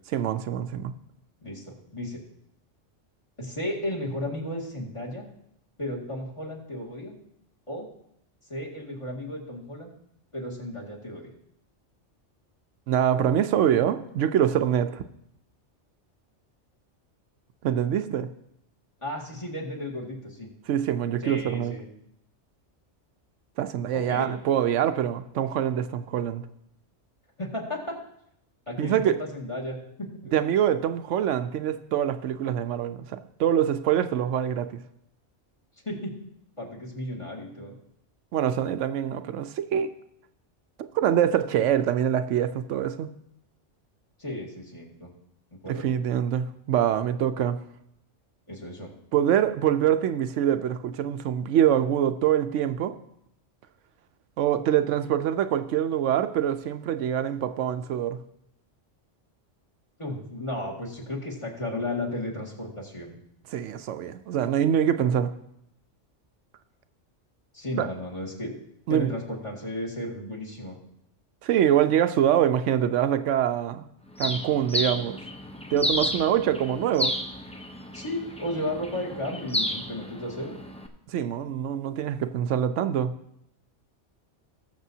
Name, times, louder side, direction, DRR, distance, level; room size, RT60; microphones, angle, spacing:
voice 1, 0.1-0.9 12.9-15.0 17.6-18.3 20.7-21.8 23.6-26.5 28.8-29.2 30.3-34.8 38.3-40.0 40.8-43.1 45.7-47.6 49.1-53.0 54.4-58.2 63.5-65.3 67.8-67.9 68.9-69.1 71.4-73.9 74.2-75.2 75.7-77.2 81.1-83.1, right 10 dB, 85° right, 10 dB, 0.9 m, -25 dB
voice 2, 1.4-2.2 3.4-5.3 5.8-7.2 7.7-7.9 8.5-9.9 10.3-11.3 19.0-20.5 21.2-21.9 23.9-24.4 27.4-27.9 28.7-30.3 35.8-36.1 36.6-37.7 44.2-45.1 45.5-45.9 48.5-48.9 60.0-63.1 67.5-68.5 68.9-70.8 77.9-80.6, left 1 dB, 25° left, -2 dB, 2.1 m, -34 dB
Bird, 74.2-80.9, left 1 dB, 10° left, 0.5 m, -32 dB
20.0 x 6.8 x 2.8 m, 0.75 s
omnidirectional pair, 1.2 m